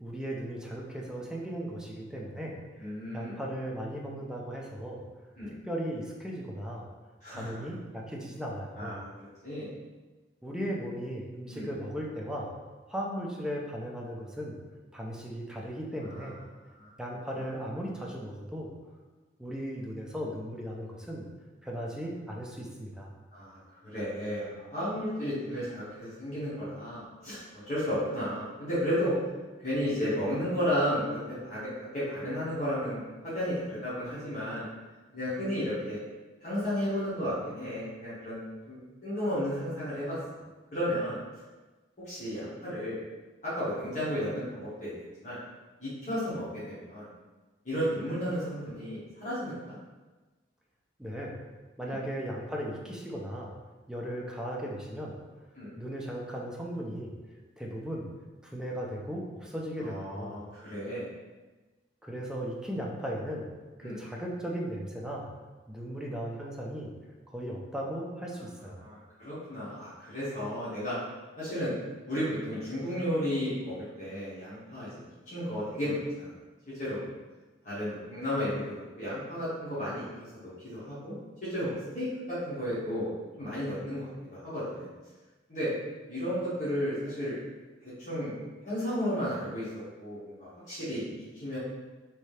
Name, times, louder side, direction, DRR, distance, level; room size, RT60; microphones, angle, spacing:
voice 1, 0.0-2.5 3.1-5.0 5.5-6.9 7.3-9.0 10.4-12.5 12.9-14.6 14.9-16.4 17.0-18.7 19.4-21.3 21.6-23.1 51.0-51.4 51.8-53.6 53.9-55.2 55.8-57.1 57.6-58.1 58.4-60.4 62.0-63.5 63.8-65.3 65.7-66.9 67.3-68.8, equal, 5° right, -2 dB, 0.4 m, -37 dB
voice 2, 2.8-3.4 5.4-5.5 7.2-7.6 8.7-9.1 9.4-9.7 11.5-11.7 16.0-16.3 16.8-16.9 23.3-29.1 29.6-34.7 35.1-36.0 36.4-41.2 42.0-43.0 43.4-44.9 45.2-45.4 45.8-47.1 47.6-49.8 51.8-52.0 55.5-55.7 59.8-61.1 63.8-64.0 68.8-71.0 71.4-71.7 72.1-76.3 76.7-77.1 77.6-80.3 80.6-81.1 81.5-83.1 83.4-84.9 85.5-85.7 86.1-87.4 87.8-88.3 88.6-91.6, equal, 40° left, -11 dB, 1.2 m, -33 dB
3.2 x 2.7 x 3.2 m, 1.2 s
head